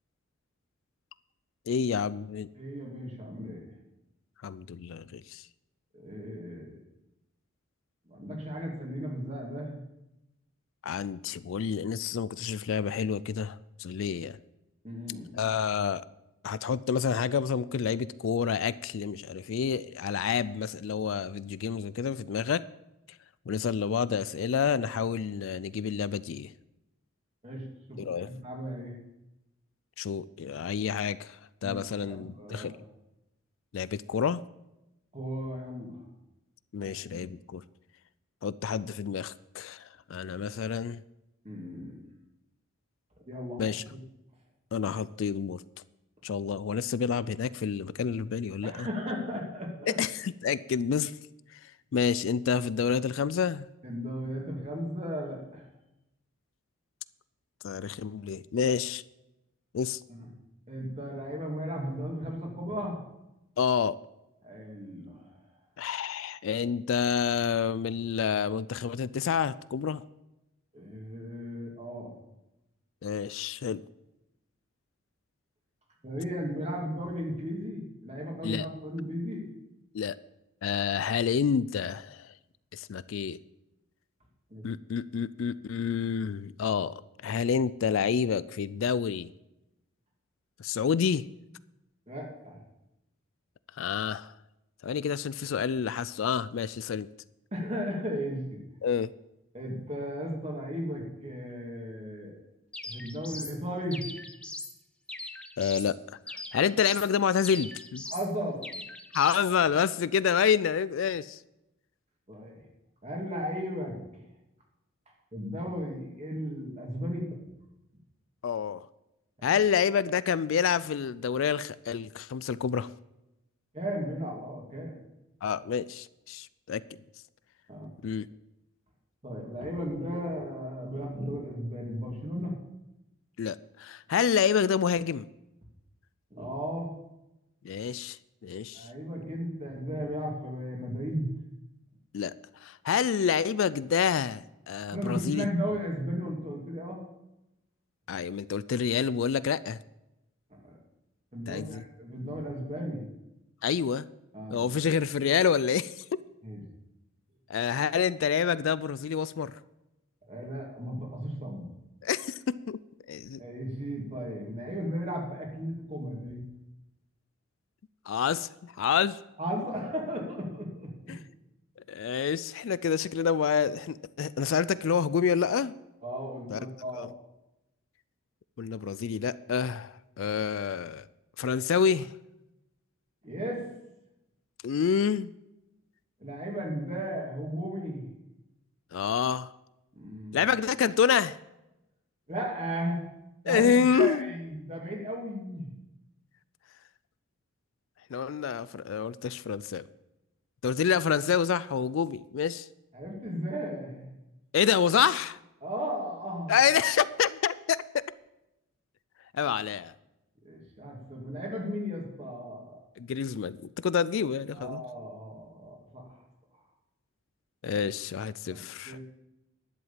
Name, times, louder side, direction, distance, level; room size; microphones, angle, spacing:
voice 1, 1.7-2.5 4.4-5.4 10.8-14.4 15.3-16.0 16.4-22.6 23.5-26.5 28.0-28.3 30.0-31.4 31.6-32.7 33.7-34.4 36.7-37.6 38.4-41.0 43.6-43.8 44.7-45.6 46.2-48.9 49.9-51.1 51.9-53.7 57.6-59.0 59.7-60.0 63.6-64.0 65.8-70.0 73.0-73.8 78.4-78.7 79.9-80.1 80.6-82.3 82.7-83.4 84.6-86.9 87.2-89.3 90.6-91.2 93.8-94.3 94.8-97.1 98.8-99.1 105.6-106.0 106.5-108.0 109.1-111.4 118.4-118.9 119.4-122.9 125.4-126.8 128.0-128.3 133.4-135.3 137.6-138.9 142.1-142.3 142.6-145.4 148.1-149.8 151.5-151.8 153.6-154.1 154.5-156.0 157.5-159.6 162.0-162.8 163.1-163.4 168.1-169.2 171.1-171.2 171.9-175.7 176.5-176.6 176.9-177.1 178.6-181.1 181.4-182.1 184.6-185.3 188.9-189.5 190.3-191.4 193.4-194.3 198.1-199.9 200.6-202.7 204.5-205.4 206.5-208.0 209.3-209.9 213.0-213.6 213.8-214.8 217.6-219.0, left 7 dB, 65° left, 0.3 m, -28 dB
voice 2, 2.6-3.6 5.9-6.7 8.1-9.8 14.8-15.3 27.4-29.0 31.6-32.8 35.1-36.0 36.8-37.2 41.4-42.0 43.3-44.0 48.6-50.0 53.8-55.6 60.1-60.3 60.7-63.0 64.4-65.2 70.7-72.1 76.0-79.5 84.5-84.6 92.1-92.6 97.5-98.4 99.5-102.4 102.8-104.0 108.1-108.6 112.3-112.6 113.0-113.9 115.3-117.3 119.4-119.6 123.7-124.9 127.7-127.9 129.2-132.6 136.3-136.9 138.7-141.3 144.9-147.0 150.5-150.8 151.3-153.0 154.3-154.6 156.4-156.6 160.3-161.7 163.4-166.5 169.4-171.2 176.0-177.1 183.2-183.7 186.2-188.0 190.0-190.5 192.3-193.0 193.4-195.7 202.9-204.1 205.6-206.5 210.4-212.8 214.5-216.1 218.5-218.6 218.8-219.0, equal, 30° right, 2.6 m, -35 dB
sound 1, 102.7-103.6 103.9-104.7 105.1-105.9 106.3-107.1 107.4-108.3 108.6-109.5, left 2 dB, 5° left, 0.5 m, -40 dB
11.0 x 8.0 x 7.3 m
head